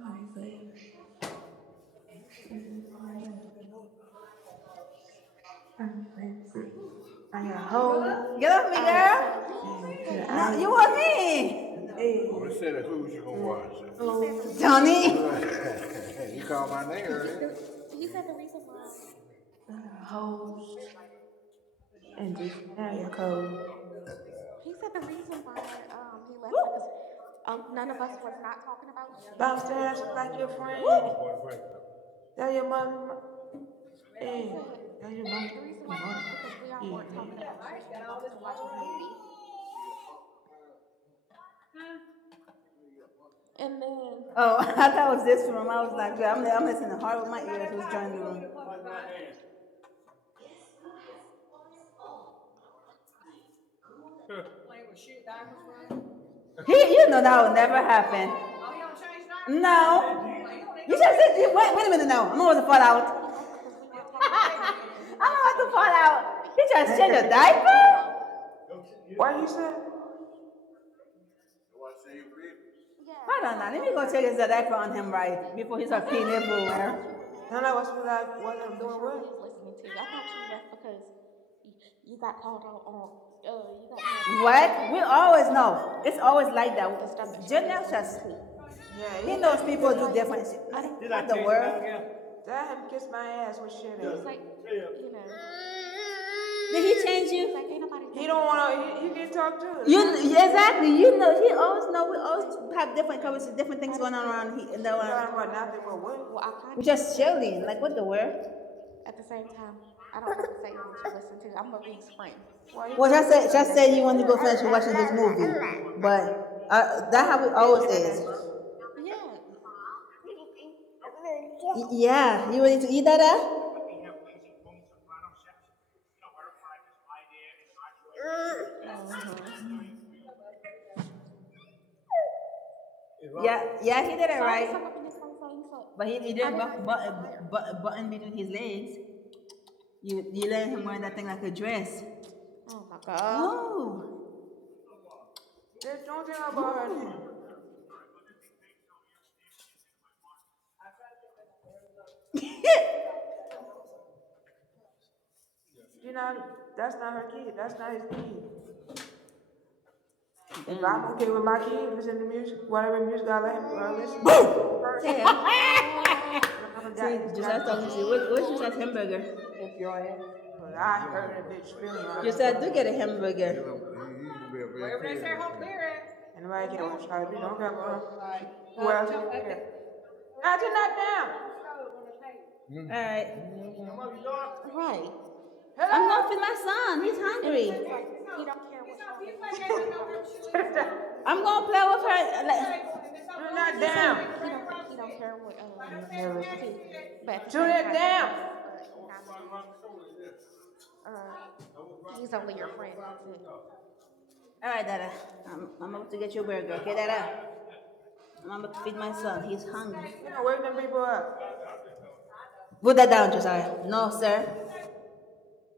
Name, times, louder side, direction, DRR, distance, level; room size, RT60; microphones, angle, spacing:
voice 1, 0.0-1.5 2.1-3.5 4.1-5.0 5.4-6.7 7.3-8.2 9.6-10.6 12.0-12.6 13.3-13.6 14.0-14.5 16.3-16.7 19.7-20.9 22.0-23.6 29.4-31.0 32.4-33.1 34.2-34.6 35.0-35.5 35.8-36.2 36.8-37.3 50.4-52.3 53.3-53.4 53.8-54.3 66.9-67.0 69.2-70.2 77.5-79.2 88.9-89.9 92.5-94.2 98.1-100.1 100.5-100.8 104.8-106.2 112.7-113.2 117.1-118.2 145.8-147.1 156.0-156.4 156.8-158.4 160.7-164.5 164.8-165.0 166.9-167.9 170.6-172.4 176.4-178.0 178.3-178.5 178.8-179.6 180.4-181.3 185.8-186.3 189.5-189.9 190.5-190.9 193.4-194.2 195.9-196.6 197.5-198.3 205.8-205.9 208.3-208.7 210.2-211.2, right 7 dB, 40° right, 9 dB, 0.7 m, -31 dB
voice 2, 2.1-3.9 6.7-6.9 7.4-12.0 12.3-13.7 14.4-17.4 18.7-18.9 20.8-21.1 22.1-22.6 23.1-24.6 25.6-25.8 26.5-26.7 29.2-29.3 29.9-31.8 33.5-33.7 34.1-34.6 35.2-35.6 35.9-36.6 37.3-40.2 40.5-40.7 41.4-41.5 41.7-42.0 42.9-43.1 44.4-49.3 51.1-51.2 52.0-52.1 54.3-56.1 56.6-63.0 63.9-66.2 66.6-68.0 68.7-69.2 71.7-72.5 73.3-76.9 77.4-77.6 79.9-80.6 84.0-88.1 88.8-90.4 90.7-92.0 94.0-94.3 94.6-95.0 95.3-97.5 99.9-105.2 106.8-108.3 110.0-110.5 110.7-111.1 112.8-116.4 116.6-118.4 118.8-118.9 119.7-120.7 121.0-123.5 124.0-124.1 124.7-124.8 125.1-125.2 126.2-126.8 127.1-129.9 130.2-131.0 132.1-132.3 133.2-134.7 136.0-138.9 140.0-141.9 143.3-144.0 145.0-145.3 145.8-145.9 146.1-146.2 146.5-147.2 147.5-147.6 147.9-148.0 150.2-150.3 150.8-151.1 151.7-154.0 156.1-156.2 158.1-158.3 158.9-159.1 160.5-161.0 163.4-164.7 165.0-176.1 176.6-177.5 177.8-178.5 178.8-179.6 180.3-180.7 181.6-184.6 185.9-187.8 188.3-188.5 189.0-190.5 191.3-193.6 194.0-195.2 195.8-196.7 196.9-197.1 198.9-200.4 201.3-201.5 201.8-202.2 203.0-203.8 204.6-207.8 208.4-210.5 211.4-214.9, left 4 dB, 15° left, 10 dB, 0.4 m, -26 dB
voice 3, 8.7-9.8 10.0-10.7 14.0-15.1 16.8-16.9 17.2-17.5 17.9-19.1 24.6-26.5 27.4-29.5 34.4-34.8 35.5-39.2 43.6-44.3 49.1-49.4 52.6-53.2 61.6-61.8 62.7-63.1 63.3-65.4 65.8-65.9 66.3-66.4 67.3-68.1 73.0-74.1 74.5-75.6 75.9-76.3 76.7-78.0 78.6-81.0 81.6-83.1 83.4-84.8 85.2-85.4 85.7-85.9 86.2-86.3 87.2-88.4 89.6-90.2 90.7-92.0 94.0-94.4 95.0-95.4 97.4-99.3 99.9-100.1 102.1-102.5 103.0-103.5 103.9-105.9 106.3-107.3 107.6-108.3 109.1-109.8 110.1-112.4 113.6-114.0 119.0-119.6 128.8-129.6 130.6-131.1 134.4-135.8 136.4-137.6 142.2-142.3 142.7-143.6 147.6-147.7 184.6-185.1 187.4-188.0 188.4-189.9 190.6-190.9 191.4-191.5 193.5-196.8 197.2-199.7 201.0-201.4 202.1-203.4, right 12 dB, 85° right, 12 dB, 0.4 m, -39 dB
9.4 x 5.5 x 5.6 m, 2.3 s
cardioid pair, 160°, 0 cm